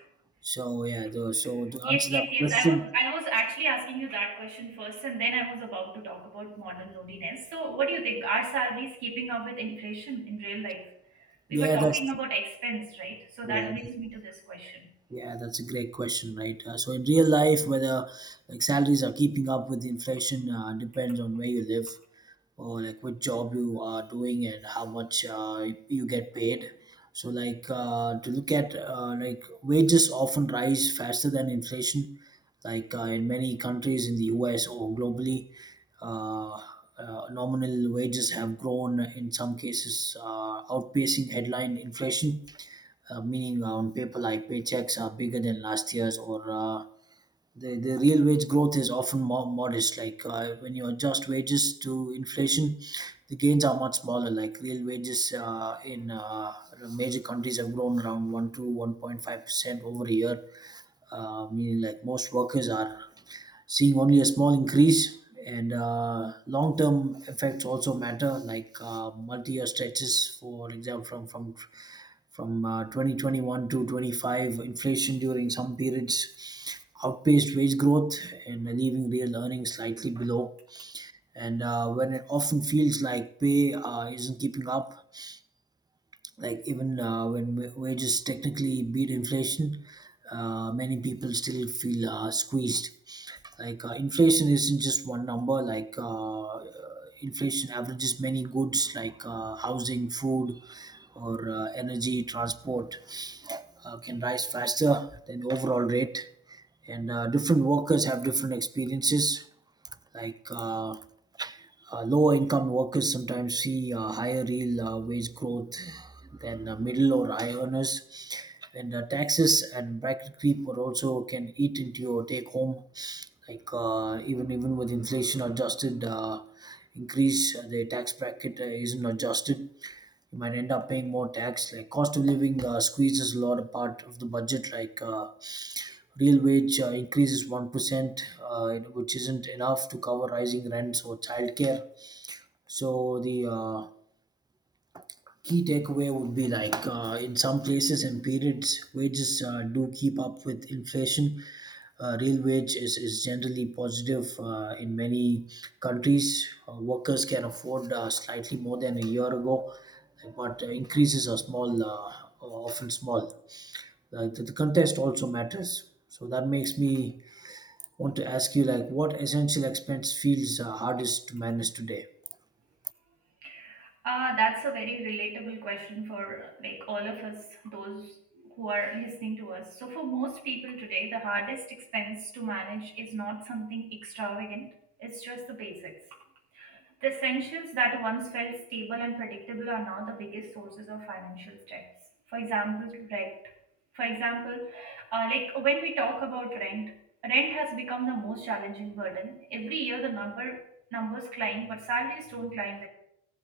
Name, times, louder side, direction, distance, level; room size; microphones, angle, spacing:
voice 1, 0.4-2.8 11.5-12.0 13.5-13.8 15.1-22.0 22.6-32.4 32.6-46.9 47.6-60.8 61.1-85.4 86.4-109.5 110.1-111.0 111.4-142.4 142.7-143.9 144.9-145.1 145.4-165.8 166.2-172.1, right 3 dB, 10° right, 0.6 m, -29 dB
voice 2, 1.8-10.9 11.5-14.9 173.4-178.1 178.4-184.7 185.0-185.9 186.5-191.9 192.3-193.4 193.9-196.9 197.2-200.6 200.9-202.9, right 4 dB, 70° right, 2.9 m, -32 dB
17.0 x 7.7 x 3.9 m
hypercardioid pair, 55°, 43 cm